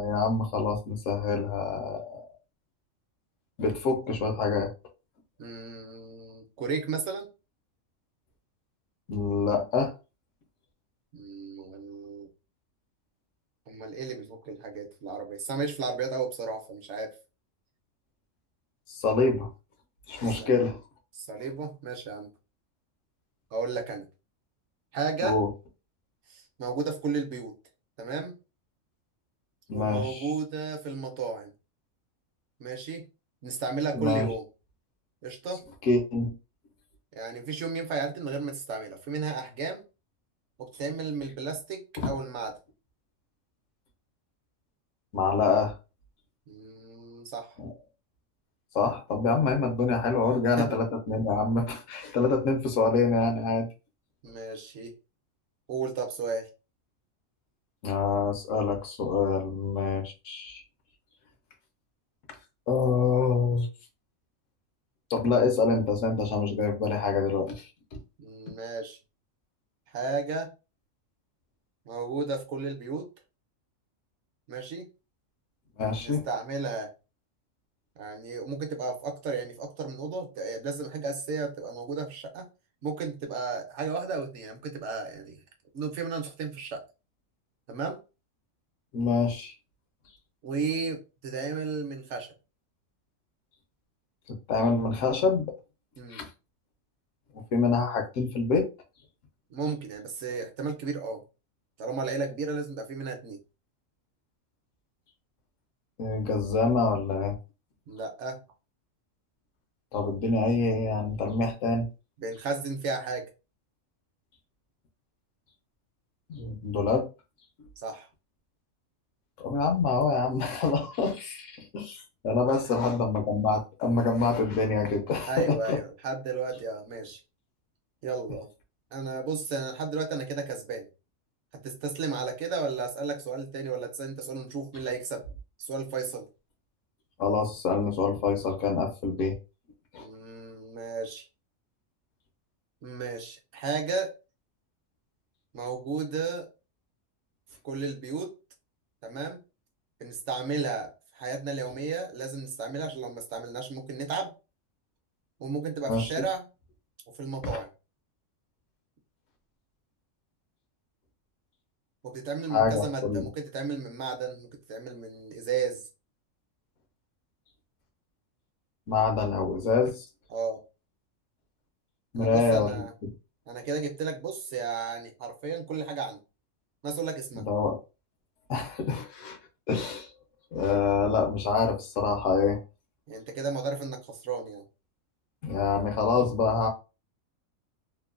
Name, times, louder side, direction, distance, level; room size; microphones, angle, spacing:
voice 1, 0.0-2.2 3.6-4.7 9.1-9.9 18.9-19.5 20.1-20.8 25.2-25.5 29.7-30.3 33.9-34.3 35.9-36.3 42.0-42.1 45.1-45.7 47.6-47.7 48.7-53.7 57.8-60.6 62.7-63.7 65.1-67.6 75.8-76.2 88.9-89.5 94.3-95.5 96.1-96.3 97.5-98.7 106.0-107.4 109.9-111.9 116.3-117.1 119.4-125.8 137.2-139.3 139.9-140.0 155.9-156.1 157.4-157.6 162.5-163.3 168.9-170.0 172.1-172.9 177.3-177.8 178.5-179.4 179.7-180.1 180.5-182.6 185.4-186.7, left 4 dB, 75° left, 1.0 m, -26 dB
voice 2, 5.4-7.3 11.1-12.3 13.7-17.1 20.2-20.6 21.1-22.3 23.5-24.0 24.9-25.4 26.3-27.5 28.0-28.4 29.7-31.5 32.6-33.0 33.4-34.5 35.2-35.6 37.2-39.8 40.6-42.5 46.5-47.5 50.3-50.8 54.2-54.9 55.7-56.5 68.2-69.0 69.9-70.5 71.9-73.1 74.5-74.9 76.0-76.9 78.0-82.5 82.8-85.4 85.7-86.8 87.7-88.0 90.4-92.3 96.0-96.3 99.5-101.2 101.8-103.4 107.9-108.4 112.2-113.3 117.8-118.1 122.5-122.7 125.3-127.2 128.0-128.5 128.9-130.9 131.6-135.2 135.6-136.3 140.0-141.3 142.8-144.1 145.5-146.5 147.6-148.3 149.0-149.4 150.0-154.3 155.4-156.4 157.2-157.7 162.0-165.8 170.3-170.6 172.2-172.9 173.5-176.2 176.8-177.4 183.1-184.6, right 4 dB, 65° right, 0.9 m, -33 dB
2.9 x 2.1 x 2.4 m
omnidirectional pair, 1.4 m